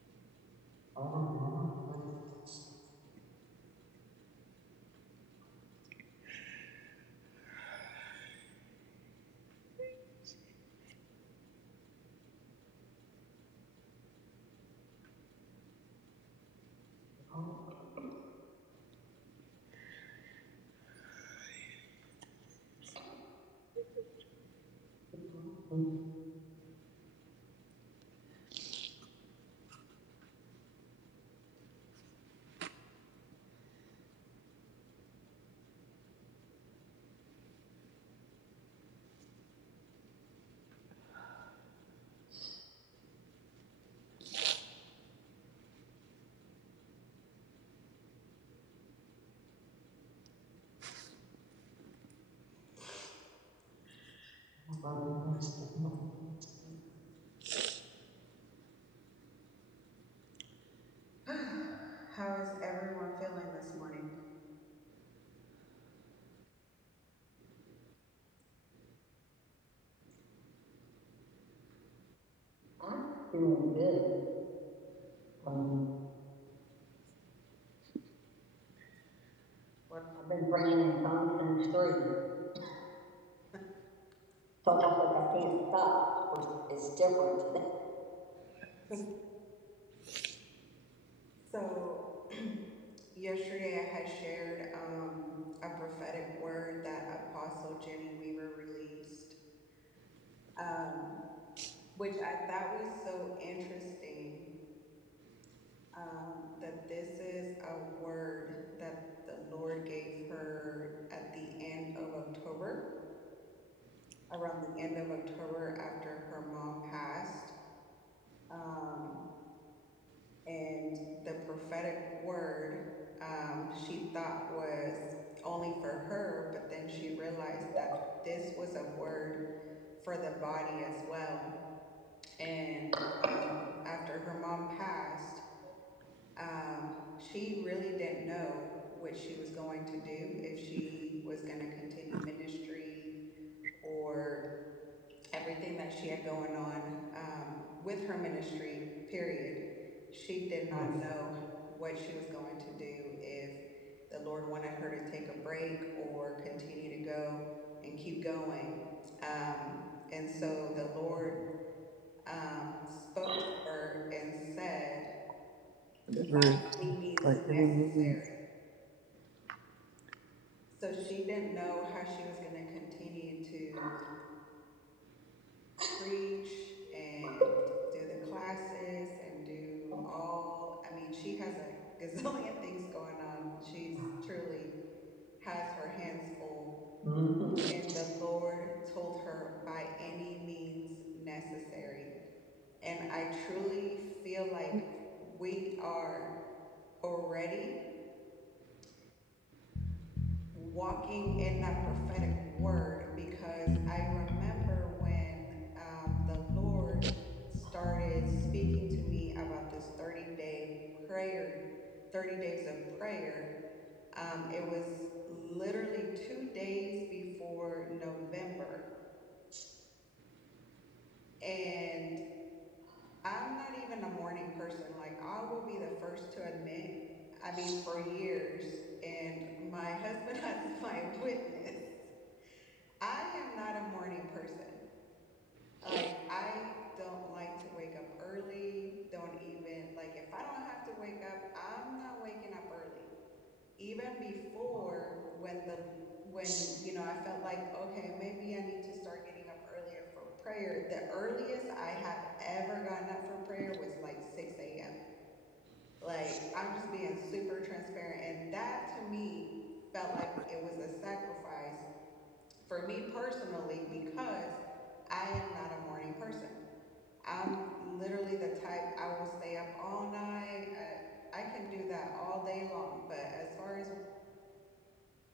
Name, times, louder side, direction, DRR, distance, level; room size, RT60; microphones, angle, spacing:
voice 1, 1.0-2.6 17.3-18.1 23.0-23.1 25.1-26.0 42.3-42.5 54.6-56.8 72.8-73.0 73.3-74.1 75.4-75.8 80.2-82.1 82.6-82.8 84.6-86.0 86.3-87.6 127.7-127.8 135.6-135.7 150.7-150.9 163.2-163.4 173.7-173.9 175.8-176.0 176.8-177.0 177.2-177.5 179.9-180.0 184.0-184.1 187.0-188.0 207.6-207.7 219.5-219.6 222.9-223.0 227.6-227.7 244.8-244.9 246.4-246.7 256.3-256.4, right 1 dB, 30° right, 2 dB, 4.3 m, -34 dB
voice 2, 6.3-6.7 7.5-8.4 9.8-9.9 19.8-20.1 21.1-21.8 28.5-28.9 32.6-32.7 41.1-41.4 44.2-44.6 50.8-51.1 57.4-57.8 90.1-90.3 101.6-101.7 142.1-142.2 166.1-166.6 167.2-168.2 187.6-187.7 207.0-207.1 235.9-236.1, right 6 dB, 55° right, 14 dB, 0.4 m, -35 dB
voice 3, 52.8-53.1 53.9-54.4 55.3-55.4 61.3-64.1 79.9-80.0 88.9-89.0 91.5-92.0 92.3-92.6 93.2-95.3 95.6-99.2 100.6-101.2 102.0-104.5 105.9-109.0 109.3-112.8 114.3-117.4 118.5-119.2 120.5-122.8 123.2-125.0 125.4-127.9 128.2-129.7 130.0-131.5 132.2-135.3 136.4-143.1 143.8-144.4 145.2-149.6 150.1-153.5 154.1-157.4 157.8-158.8 159.2-159.8 160.1-161.4 162.3-163.3 163.6-165.1 166.1-168.4 170.8-174.1 176.0-177.6 177.9-184.7 185.4-186.7 187.7-192.1 192.8-194.8 195.2-196.3 197.0-197.8 200.5-207.1 207.5-210.7 211.1-211.6 212.1-213.5 214.1-218.9 221.4-222.2 223.2-226.9 227.3-231.8 232.4-234.7 235.8-243.1 243.8-245.9 246.2-254.9 256.0-259.5 259.9-261.8 262.7-264.6 265.1-266.6 267.2-271.0 271.3-274.0, equal, 5° left, -1 dB, 5.3 m, -42 dB
Bass guitar, 199.7-200.4 200.9-201.0 201.3-202.9 203.7-205.3 206.1-207.2 207.5-209.3, left 2 dB, 85° left, 0.9 m, -35 dB
24.5 x 16.5 x 8.7 m, 2.6 s
head